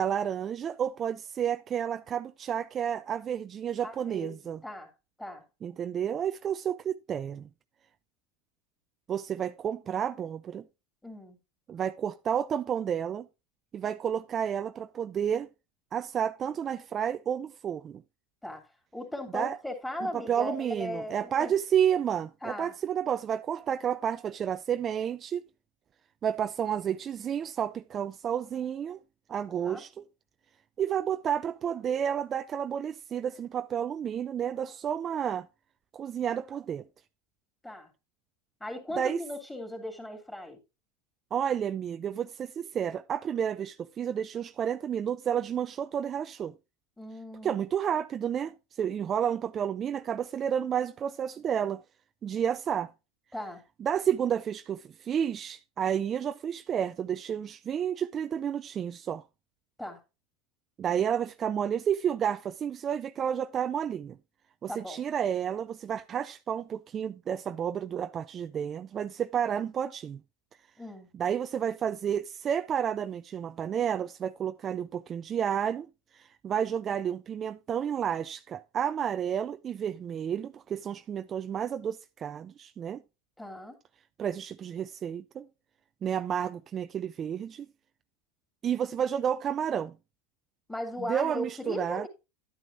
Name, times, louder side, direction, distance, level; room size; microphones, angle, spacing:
voice 1, 0.0-4.6 5.6-7.5 9.1-10.6 11.7-13.3 13.7-15.5 15.9-18.0 19.3-19.6 20.1-25.4 26.2-29.0 29.3-30.1 30.8-35.5 35.9-36.8 39.0-39.2 41.3-46.5 47.4-51.8 52.2-52.9 53.8-59.2 60.8-64.2 64.6-70.2 71.2-75.9 76.1-83.0 84.2-85.5 86.0-87.7 88.6-89.9 91.1-92.1, right 8 dB, 35° right, 0.4 m, -31 dB
voice 2, 3.8-4.9 5.2-5.4 11.0-11.4 18.4-18.6 18.9-21.5 22.4-22.7 29.6-29.8 37.6-37.9 38.6-40.6 47.0-47.6 53.3-53.6 59.8-60.0 64.7-65.0 70.8-71.1 83.4-83.8 90.7-92.1, left 1 dB, 10° left, 3.0 m, -38 dB
11.0 x 8.9 x 2.5 m
supercardioid pair, 110°, 0 cm